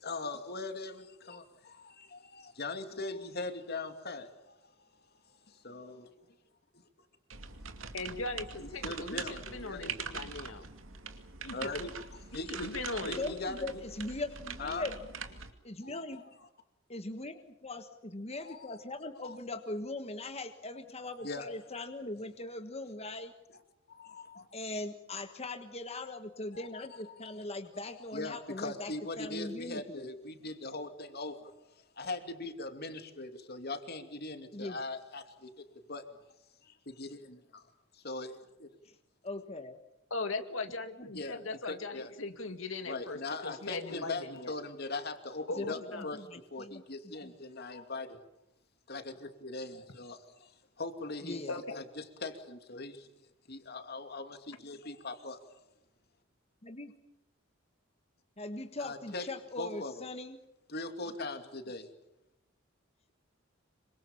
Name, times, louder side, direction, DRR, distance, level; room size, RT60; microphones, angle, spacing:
voice 1, 0.0-4.7 5.5-6.1 8.6-9.8 11.5-11.9 12.3-12.7 13.1-13.7 14.6-14.9 15.8-16.0 18.4-18.8 19.2-19.4 21.2-21.5 23.9-24.6 26.5-26.7 27.8-27.9 28.1-31.5 32.0-36.0 36.6-37.6 37.9-38.7 41.1-41.4 41.7-42.1 42.8-46.2 46.5-48.2 48.9-50.5 50.8-53.1 53.5-55.4 58.8-59.3 59.6-60.1 60.7-61.9, left 2 dB, 50° left, 7 dB, 2.8 m, -41 dB
sound 1, 7.3-15.5, right 5 dB, 75° right, 2.5 m, -43 dB
voice 2, 7.9-9.2 9.5-10.6 11.4-11.8 12.3-13.2 40.1-44.5 45.5-46.1 51.5-51.8, left 3 dB, 75° left, 7 dB, 2.1 m, -39 dB
voice 3, 13.2-15.0 15.6-16.2 16.9-17.3 17.6-23.3 24.5-30.1 34.5-34.7 39.2-39.8 41.0-41.1 45.6-46.8 47.2-47.3 51.2-51.6 56.6-56.9 58.4-60.4, left 2 dB, 30° left, 6 dB, 1.4 m, -40 dB
26.5 x 24.5 x 7.2 m, 0.87 s
head